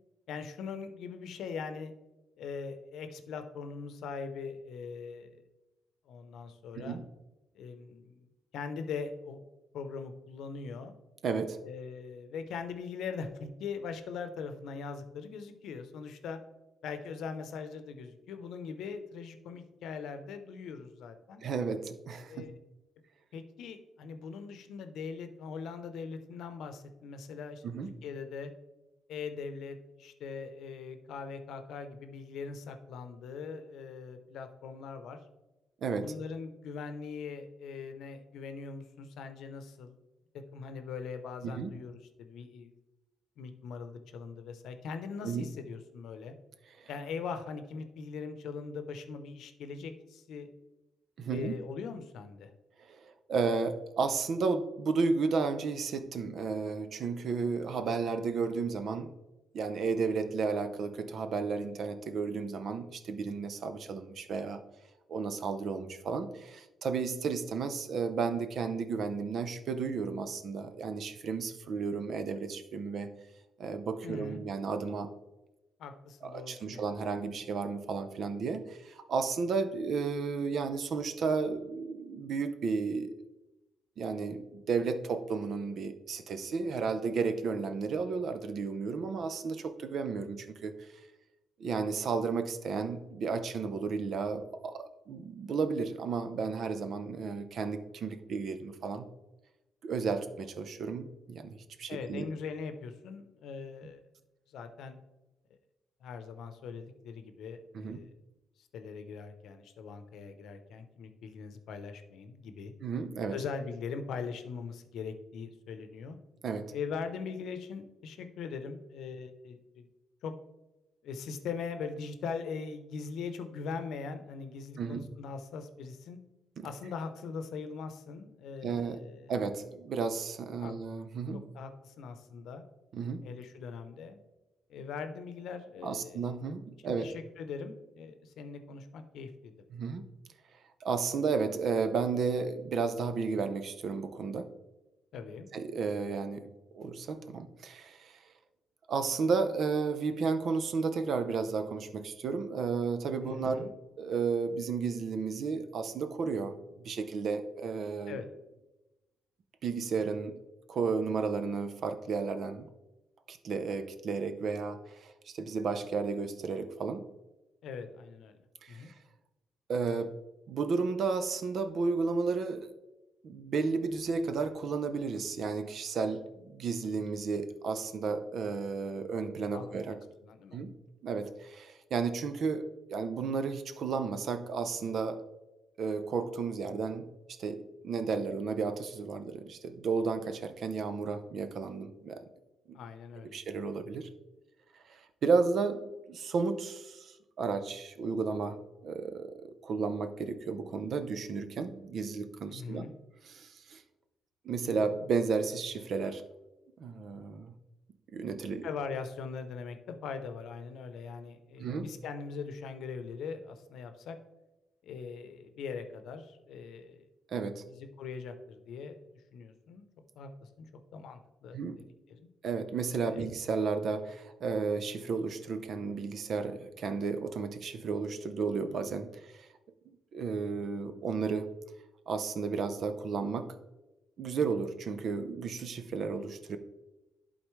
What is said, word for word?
Yani, şunun gibi bir şey, yani, eee, X platformunun sahibi, eee, ondan Hı hı. sonra, emm, kendi de o programı kullanıyor, Evet. eee, ve kendi bilgileri de belki başkaları tarafından yazdıkları gözüküyor. Sonuçta belki özel mesajları da gözüküyor. Bunun gibi trajikomik hikâyeler de duyuyoruz zaten. Evet. Eee, e, peki, hani, bunun dışında devlet Hollanda devletinden bahsettin. Mesela, Hı işte, hı. Türkiye'de de e-Devlet, işte, eee, K V K K gibi bilgilerin saklandığı, eee, platformlar var. Evet. Bunların güvenliği eee, ne güveniyor musun? Sence nasıl? Birtakım, hani, böyle, Hı bazen hı. duyuyoruz, işte, bir, iii, kimlik numaraları çalındı vs. Kendini Hı nasıl hı. hissediyorsun böyle? Yani, "Eyvah! Hani, kimlik bilgilerim çalındı, başıma bir iş gelecek." hissi, Hı hı. eee, oluyor mu sende? Eee, aslında o bu duyguyu daha önce hissettim. Eee, çünkü haberlerde gördüğüm zaman, yani, e-Devlet'le alakalı kötü haberler internette gördüğüm zaman, işte, birinin hesabı çalınmış veya ona saldırı olmuş falan. Tabii, ister istemez, eee, ben de kendi güvenliğimden şüphe duyuyorum aslında. Yani, şifremi sıfırlıyorum, e-Devlet şifremi ve, eee, Hı hı. bakıyorum, yani, adıma Haklısın, a doğrusunu açılmış olan yapıyorsun. herhangi bir şey var mı falan filan diye. Aslında, ııı, yani, sonuçta büyük bir, yani, devlet toplumunun bir sitesi. Herhâlde gerekli önlemleri alıyorlardır diye umuyorum ama aslında çok da güvenmiyorum. Çünkü, yani, saldırmak isteyen bir açığını bulur, illa a bulabilir ama ben her zaman, eee, kendi kimlik bilgilerimi falan özel tutmaya çalışıyorum. Yani, hiçbir Evet, en şekilde güzelini yapıyorsun. Eee, zaten, eee, her zaman söyledikleri gibi, Hı hı. eee, sitelere girerken, işte, bankaya girerken kimlik bilginizi paylaşmayın gibi Hı hı. Evet. özel bilgilerin paylaşılmaması gerektiği söyleniyor. Evet. Eee, verdiğin bilgiler için teşekkür ederim. Eee, eee, eee, çok, eee, sisteme, böyle, dijital, eee, gizliliğe çok güvenmeyen, hani, Hı gizlilik hı. konusunda hassas birisin. Aslında haksız da sayılmazsın. Eee, Eee, evet, biraz, hak ııı Hı hı. çok da haklısın aslında, Hı hı. hele şu dönemde. Eee, verdiğin bilgiler, Aslında eee, Hı hı. için Evet. teşekkür ederim. Eee, seninle konuşmak keyifliydi. Hı hı. Aslında evet, eee, ben de biraz daha bilgi vermek istiyorum bu konuda. Tabii. Eee, yani, olursa tamam. Aslında, eee, V P N konusunda tekrar biraz daha konuşmak istiyorum. Eee, tabii Hı bunlar, hı. eee, bizim gizliliğimizi aslında koruyor bir şekilde. Eee Evet. bilgisayarın ko numaralarını farklı yerlerden kitle eee, kitleyerek veya, işte, bizi başka yerde göstererek falan. Evet, aynen öyle. Hı hı. Eee, bu durumda aslında bu uygulamaları belli bir düzeye kadar kullanabiliriz. Yani, kişisel gizliliğimizi aslında, eee, ön plana Algılamak koyarak. açısından, değil Hı mi? hı. Evet. Yani, çünkü, yani, bunları hiç kullanmasak aslında, eee, korktuğumuz yerden, işte, ne derler ona, bir atasözü vardır, işte, "Doludan kaçarken yağmura yakalandım." Yani, Aynen öyle bir öyle. şeyler olabilir. Biraz da somut araç, uygulama, eee, kullanmak gerekiyor bu konuda düşünürken, gizlilik Hı konusunda. hı. Mesela benzersiz şifreler, eee, yönetili Şifre varyasyonları denemekte fayda var. Aynen öyle. Yani, Hı eee, hı. biz kendimize düşen görevleri aslında yapsak, eee, bir yere kadar, eee, Evet. bizi koruyacaktır diye düşünüyorsun. Çok da haklısın, çok da mantıklı Hı hı. dediklerin. Evet, mesela Eee bilgisayarlarda, eee, şifre oluştururken bilgisayar kendi otomatik şifre oluşturduğu oluyor bazen. Eee, onları aslında biraz daha kullanmak güzel olur çünkü güçlü şifreler oluşturuyor.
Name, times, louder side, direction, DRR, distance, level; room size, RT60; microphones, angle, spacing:
voice 1, 0.3-1.9 2.4-5.4 6.1-7.0 7.5-8.3 8.5-9.4 9.7-11.0 11.6-16.4 16.8-21.4 22.3-22.5 23.3-28.5 29.1-35.2 36.0-40.0 40.5-42.7 43.4-46.3 46.9-50.5 51.3-52.5 74.0-74.4 75.8-76.9 101.9-104.0 104.5-105.0 106.0-108.1 108.6-112.7 113.3-116.2 116.7-119.9 120.2-120.3 121.0-126.2 126.6-129.3 130.6-130.7 131.3-132.6 133.2-134.2 134.7-136.4 136.8-139.5 145.1-145.5 153.2-153.7 158.1-158.3 167.6-168.4 168.7-168.9 179.5-179.8 180.2-180.6 192.7-193.4 202.5-202.9 208.6-214.2 214.8-217.0 217.7-219.0 219.3-219.9 220.2-220.7 220.9-221.8 222.2-222.3 223.1-223.3, left 5 dB, 80° left, 8 dB, 0.7 m, -41 dB
voice 2, 11.2-11.6 21.4-22.5 27.6-28.0 35.8-36.1 41.4-41.7 45.2-45.5 46.8-46.9 51.2-51.6 52.8-59.1 59.5-64.6 65.1-73.1 73.6-75.1 76.2-83.1 84.0-91.1 91.6-99.1 99.8-102.3 103.8-103.9 107.7-108.1 112.8-113.4 116.4-116.7 124.8-125.0 126.6-126.7 128.6-129.0 129.3-131.4 132.9-133.2 135.8-137.1 139.7-140.1 140.8-144.5 145.5-148.3 148.9-153.7 154.0-156.6 156.8-158.2 159.6-160.4 160.7-162.7 163.3-167.1 168.6-168.9 169.7-170.1 170.5-172.7 173.2-180.0 180.5-180.7 181.0-182.6 182.9-185.2 185.8-192.3 192.7-192.8 193.2-194.1 194.7-202.8 203.2-203.8 204.4-206.2 206.8-207.5 208.1-208.7 211.6-211.9 217.3-217.6 221.5-221.8 222.4-229.5 230.1-231.5 232.1-233.5 234.2-236.6, right 5 dB, 60° right, 10 dB, 0.6 m, -33 dB
11.0 x 3.9 x 3.2 m, 1.0 s
cardioid pair, 90°, 0 cm